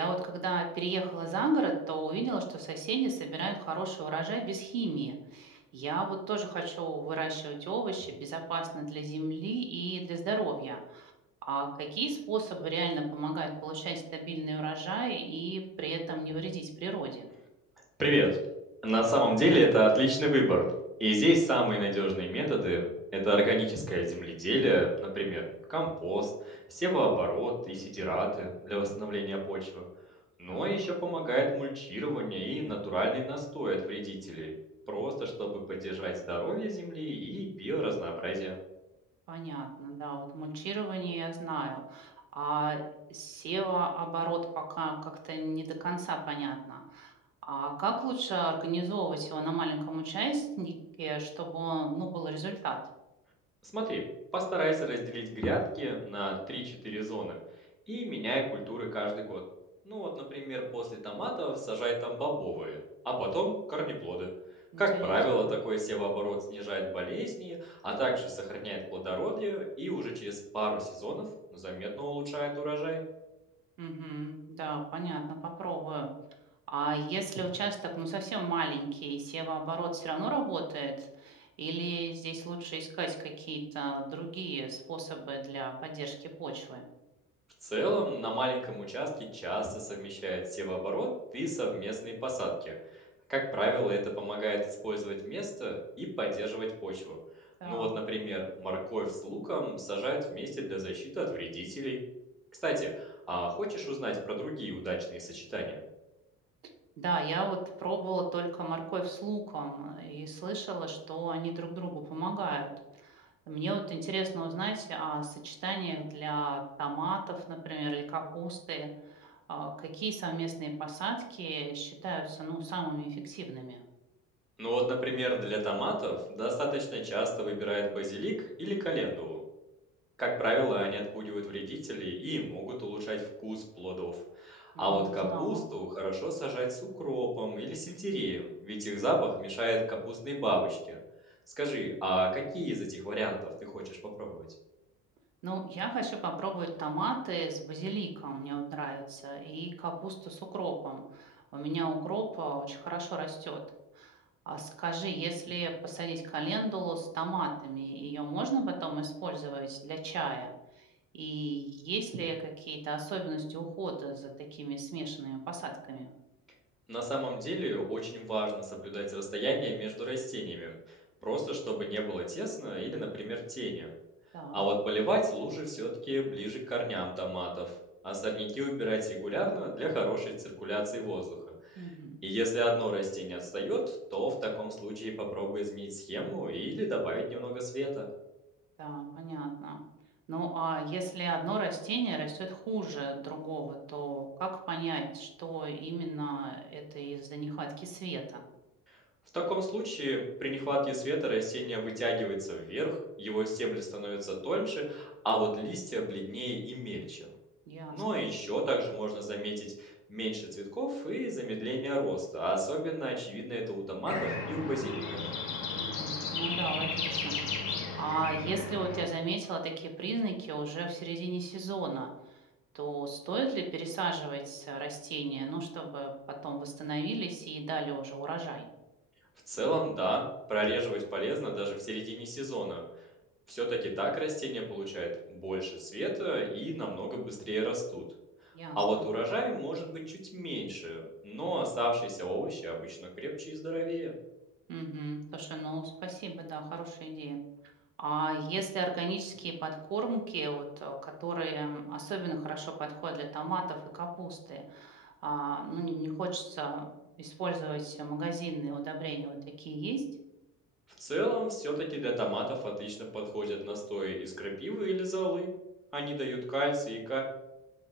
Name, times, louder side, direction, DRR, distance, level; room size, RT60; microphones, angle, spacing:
voice 1, 0.0-11.1 11.5-17.3 30.5-30.8 39.3-42.8 43.1-44.9 45.2-47.1 47.5-50.7 51.0-52.8 64.7-65.4 73.8-76.1 76.7-86.9 97.6-97.9 107.0-112.7 113.0-123.8 134.7-135.6 145.4-153.6 154.0-154.2 154.5-160.9 161.1-166.1 174.3-174.6 181.8-182.2 188.8-189.8 190.3-198.5 207.7-208.3 215.8-217.4 218.0-222.4 222.7-226.1 226.4-228.7 238.5-239.1 244.7-247.4 248.0-256.9 257.2-260.0, right 4 dB, 70° right, 4 dB, 0.6 m, -35 dB
voice 2, 18.0-18.3 18.8-20.6 21.0-25.4 25.7-29.9 30.4-34.5 34.9-38.6 53.6-54.0 54.3-57.4 57.9-59.4 59.8-62.8 63.0-71.3 71.5-73.0 87.6-93.0 93.3-97.2 97.6-102.0 102.6-105.8 124.6-129.4 130.2-141.0 141.6-144.5 166.9-173.9 174.5-177.8 178.0-181.4 181.6-181.9 182.2-188.1 198.9-199.0 199.3-207.3 207.9-215.2 229.5-233.1 233.5-238.0 238.4-244.1 261.0-265.5 265.9-267.2, right 1 dB, ahead, -1 dB, 0.4 m, -32 dB
sound 1, 214.1-219.1, left 4 dB, 65° left, 0.6 m, -35 dB
3.1 x 2.0 x 2.6 m, 0.93 s
figure-of-eight pair, 55°, 48 cm